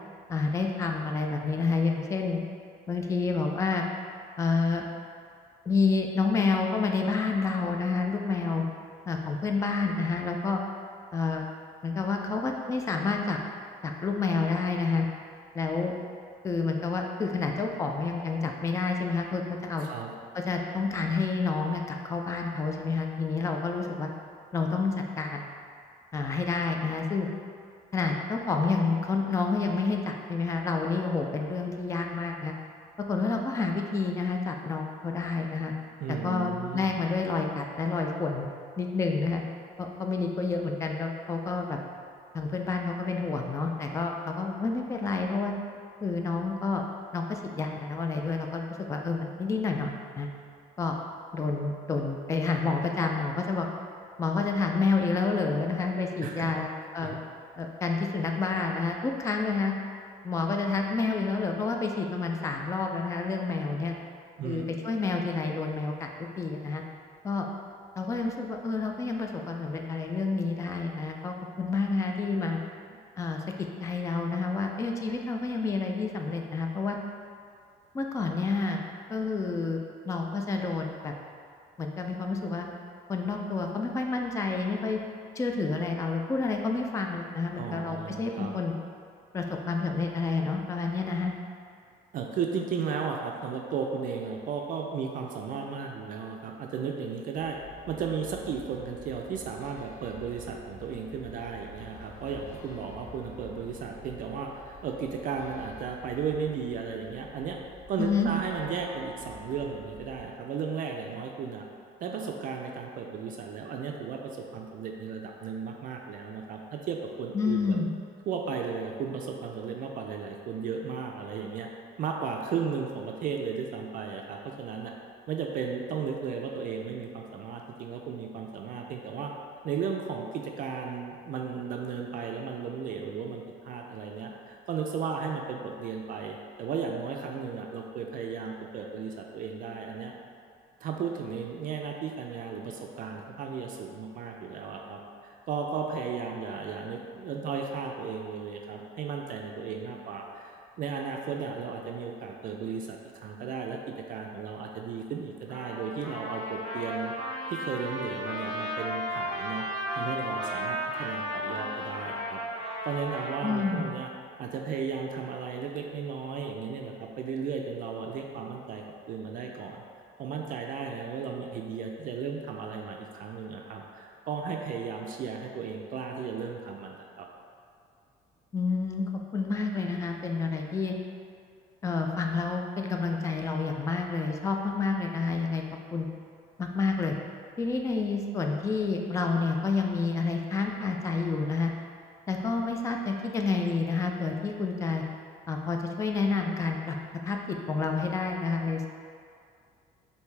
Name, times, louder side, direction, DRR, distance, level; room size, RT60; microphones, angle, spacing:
voice 1, 0.3-2.4 2.9-3.8 4.4-4.8 5.7-8.6 9.1-10.6 11.1-11.5 11.8-13.4 13.8-15.1 15.5-15.9 16.4-19.9 20.3-24.1 24.5-25.5 26.1-27.3 27.9-32.5 33.1-35.7 36.1-38.5 38.8-39.4 39.8-41.8 42.3-45.5 46.0-46.9 47.1-50.3 50.8-51.0 51.3-53.7 54.2-57.2 57.6-59.7 60.2-64.0 64.4-66.1 66.4-66.8 67.2-67.5 68.0-72.6 73.2-73.4 73.8-77.0 77.9-78.8 79.1-79.8 80.1-81.1 81.8-82.7 83.1-85.0 85.4-88.7 89.3-91.3 108.0-108.3 117.3-117.9 163.4-163.9 178.5-181.0 181.8-185.6 185.9-186.1 186.6-187.2 187.6-191.7 192.3-195.0 195.5-197.0 197.2-198.9, left 4 dB, 20° left, 2 dB, 0.3 m, -29 dB
voice 2, 19.8-20.1 36.0-37.0 56.2-56.7 57.0-57.2 64.4-64.6 87.6-88.5 92.1-97.6 97.9-107.6 107.9-111.6 112.0-117.8 118.3-121.7 122.0-124.9 125.3-129.3 129.6-140.1 140.8-157.1 157.5-159.6 159.9-162.4 162.8-164.1 164.4-169.8 170.2-177.3, right 6 dB, 55° right, 1 dB, 0.4 m, -35 dB
sound 1, 97.4-110.2, left 1 dB, 45° left, 0.7 m, -49 dB
Trumpet, 155.5-163.9, equal, ahead, 1.4 m, -34 dB
4.7 x 2.7 x 3.3 m, 2.3 s
cardioid pair, 110°, 17 cm